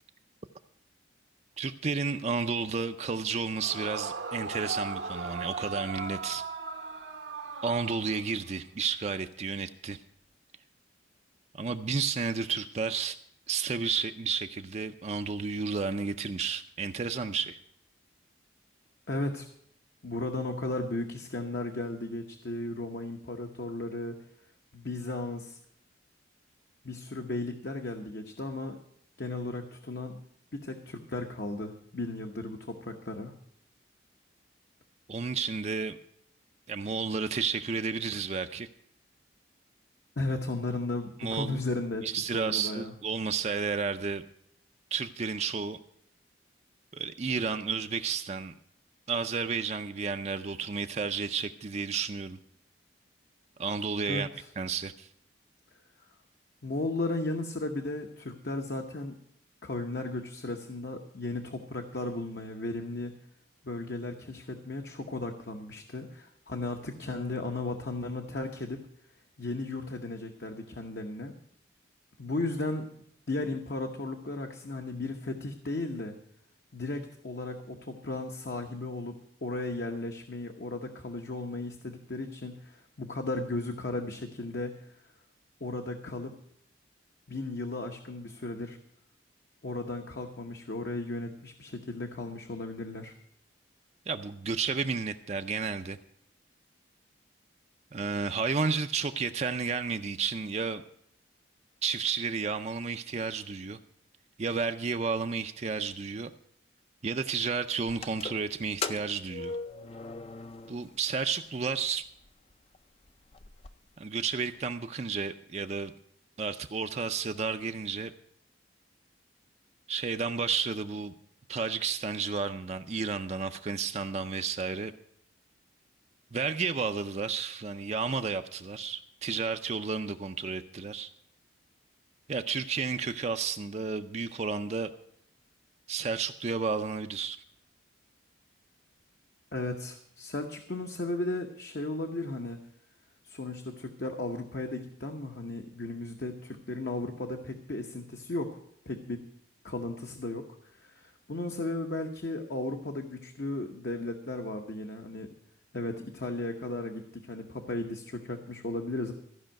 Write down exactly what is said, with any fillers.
Türklerin Anadolu'da kalıcı olması biraz enteresan bir konu. Hani o kadar millet Anadolu'ya girdi, işgal etti, yönetti. Ama bin senedir Türkler stabil şe- bir şekilde Anadolu'yu yurdu haline getirmiş. Enteresan bir şey. Evet, buradan o kadar Büyük İskender geldi geçti, Roma imparatorları, Bizans, bir sürü beylikler geldi geçti ama genel olarak tutunan bir tek Türkler kaldı bin yıldır bu topraklara. Onun için de ya, Moğollara teşekkür edebiliriz belki. Evet, onların da bu konu Moğol üzerinde etkisi oldu istilası bayağı. olmasaydı herhalde Türklerin çoğu böyle İran, Özbekistan, Azerbaycan gibi yerlerde oturmayı tercih edecekti diye düşünüyorum. Anadolu'ya Evet, gelmektense. Moğolların yanı sıra bir de Türkler zaten kavimler göçü sırasında yeni topraklar bulmaya, verimli bölgeler keşfetmeye çok odaklanmıştı. Hani artık kendi ana vatanlarını terk edip yeni yurt edineceklerdi kendilerine. Bu yüzden diğer imparatorluklar aksine hani bir fetih değil de direkt olarak o toprağın sahibi olup oraya yerleşmeyi, orada kalıcı olmayı istedikleri için bu kadar gözü kara bir şekilde orada kalıp bin yılı aşkın bir süredir oradan kalkmamış ve orayı yönetmiş bir şekilde kalmış olabilirler. Ya bu göçebe milletler genelde e, hayvancılık çok yeterli gelmediği için ya çiftçileri yağmalama ihtiyacı duyuyor, ya vergiye bağlama ihtiyacı duyuyor, ya da ticaret yolunu kontrol etmeye ihtiyacı duyuyor. Bu Selçuklular yani göçebelikten bıkınca ya da artık Orta Asya dar gelince şeyden başladı, bu Tacikistan civarından, İran'dan, Afganistan'dan vesaire vergiye bağladılar. Yani yağma da yaptılar. Ticaret yollarını da kontrol ettiler. Ya Türkiye'nin kökü aslında büyük oranda Selçuklu'ya bağlanabilir. Evet, Selçuklu'nun sebebi de şey olabilir hani sonuçta Türkler Avrupa'ya da gitti ama hani günümüzde Türklerin Avrupa'da pek bir esintisi yok. Pek bir kalıntısı da yok. Bunun sebebi belki Avrupa'da güçlü devletler vardı yine. Hani evet, İtalya'ya kadar gittik. Hani Papa'yı diz çökertmiş olabiliriz.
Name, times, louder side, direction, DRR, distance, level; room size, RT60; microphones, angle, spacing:
voice 1, 1.6-6.4 7.6-10.0 11.5-13.2 13.5-17.6 35.1-36.0 36.7-38.7 41.2-41.6 42.0-44.2 44.9-45.8 46.9-48.5 49.1-52.4 53.6-54.3 54.6-55.1 94.1-96.0 97.9-100.8 101.8-103.8 104.4-106.3 107.0-109.6 110.7-112.0 114.0-115.9 116.4-118.1 119.9-121.1 121.5-124.9 126.3-131.1 132.3-134.9 135.9-137.4, right 5 dB, 35° right, 8 dB, 0.4 m, -32 dB
Yell / Screaming, 3.6-8.5, right 4 dB, 75° right, 1.0 m, -37 dB
voice 2, 19.1-19.5 20.0-24.2 24.7-25.6 26.8-28.8 29.2-30.2 30.5-33.3 40.2-42.9 54.1-54.5 56.6-59.2 59.6-63.2 63.6-68.9 69.4-71.3 72.2-72.9 73.3-76.2 76.7-85.1 85.6-86.3 87.3-88.8 89.6-93.1 139.5-142.6 143.2-148.6 148.9-149.2 149.6-150.4 150.7-155.3 155.7-159.1, left 2 dB, 60° left, 3 dB, 0.9 m, -35 dB
sound 1, 107.9-111.0 111.3-111.4 112.3-112.4 112.7-112.8 113.1-113.7, left 4 dB, 30° left, 0.5 m, -38 dB
14.5 x 5.5 x 8.9 m, 0.69 s
head